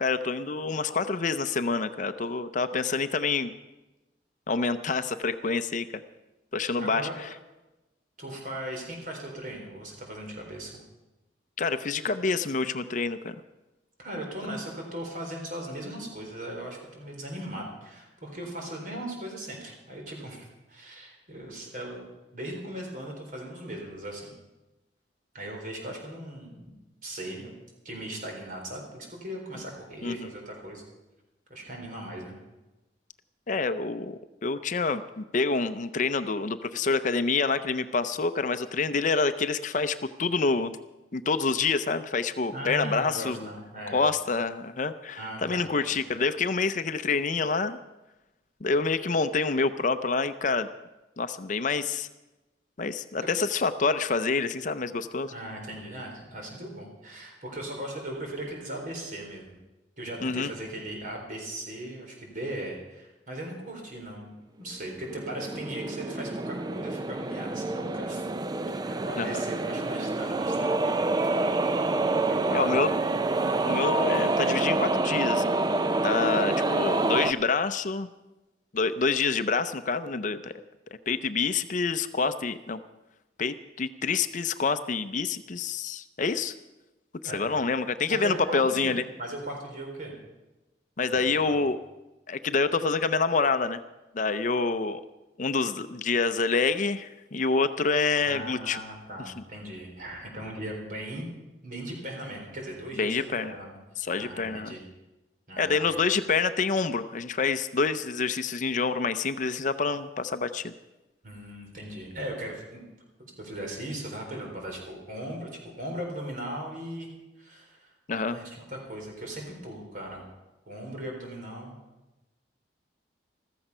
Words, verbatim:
Cara, eu tô indo umas quatro vezes na semana, cara. Eu tô, tava pensando em também aumentar essa frequência aí, cara. Tô achando baixo. Caramba, tu faz. Quem faz teu treino? Ou você tá fazendo de cabeça? Cara, eu fiz de cabeça o meu último treino, cara. Cara, eu tô nessa que eu tô fazendo só as mesmas coisas. Eu acho que eu tô meio desanimado. Porque eu faço as mesmas coisas sempre. Aí, tipo, eu, eu- desde o começo do ano eu tô fazendo os mesmos, assim. Aí eu vejo que eu acho que eu não sei, que meio estagnado, sabe? Por isso que eu queria começar a correr, fazer Uhum. outra coisa. Que eu acho que anima mais, né? É, eu, eu tinha pego um, um treino do, do professor da academia lá que ele me passou, cara, mas o treino dele era daqueles que faz, tipo, tudo no, em todos os dias, sabe? Faz, tipo, perna, Ah, não gosto braço, não. É. costa, aham. Ah, Também não tá. curti, cara. Daí eu fiquei um mês com aquele treininho lá, daí eu meio que montei um meu próprio lá e, cara, nossa, bem mais, mais até satisfatório de fazer ele, assim, sabe? Mais gostoso. Ah, entendi. Ah, assim tudo bom. Porque eu só gosto, eu prefiro aqueles A B C mesmo. Eu já tentei fazer Uhum. aquele A B C, acho que D E, mas eu não curti, não. Não sei, porque te- parece que tem E que você faz pouca coisa, eu fico agoniado, assim, não, eu quero A B C, Aham. eu acho mais tranquilo. É, o meu, o meu é, tá dividido em quatro dias, assim. Tá, tipo, dois de braço, dois, dois dias de braço, no caso, né? Dois- é, é peito e bíceps, costa e. Não. Peito e tríceps, costa e bíceps. É isso? Putz, agora eu não É. lembro, cara. Tem que Mas ver aí no o quarto papelzinho dia, ali. mas aí o quarto dia é o quê? Mas daí eu. É que daí eu tô fazendo com a minha namorada, né? Daí eu. Um dos dias é leg e o outro é glúteo. Ah, tá, entendi. Então um dia bem, bem de perna mesmo. Quer dizer, dois Bem dias de só de perna. perna, né? Só de Ah, perna. entendi. É, daí nos Ah, dois de perna tem ombro. A gente faz dois exercícios de ombro mais simples, assim, só pra não passar batido. hum, entendi. É, eu quero. Se eu fizesse isso, eu tava pensando, botar tipo ombro, tipo ombro abdominal e. Ai, Aham. tinha outra coisa que eu sempre pulo, cara. Ombro e abdominal.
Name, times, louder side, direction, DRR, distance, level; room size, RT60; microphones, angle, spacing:
voice 1, 0.0-3.5 4.5-6.0 6.5-7.3 11.6-13.4 30.0-30.3 33.5-40.8 41.1-43.5 43.9-47.8 48.6-50.7 51.2-52.1 52.8-55.3 60.2-60.5 69.2-69.4 72.5-72.9 73.6-75.6 75.8-78.1 78.7-80.5 81.1-82.8 83.4-86.5 87.2-89.0 91.0-91.8 92.3-93.8 94.1-95.0 95.4-98.8 103.0-103.5 104.0-104.7 105.6-110.7 118.1-118.4, left 4 dB, 45° left, 11 dB, 0.6 m, -27 dB
voice 2, 6.8-7.3 8.2-10.7 14.0-24.3 25.3-26.7 27.0-27.6 27.8-30.8 31.5-32.4 42.5-44.1 45.2-46.1 53.2-53.3 55.3-59.6 60.0-64.3 64.6-68.3 68.7-71.0 72.2-72.8 87.2-87.5 88.1-90.1 91.1-91.6 98.2-101.4 101.6-103.8 104.2-104.8 105.5-105.9 111.2-112.8 113.2-117.1 117.4-117.9 118.3-120.3 120.7-121.8, right 1 dB, 50° right, 1 dB, 4.1 m, -38 dB
sound 1, 64.9-77.3, right 2 dB, 25° right, 0.5 m, -27 dB
15.0 x 14.0 x 5.5 m, 1.0 s
head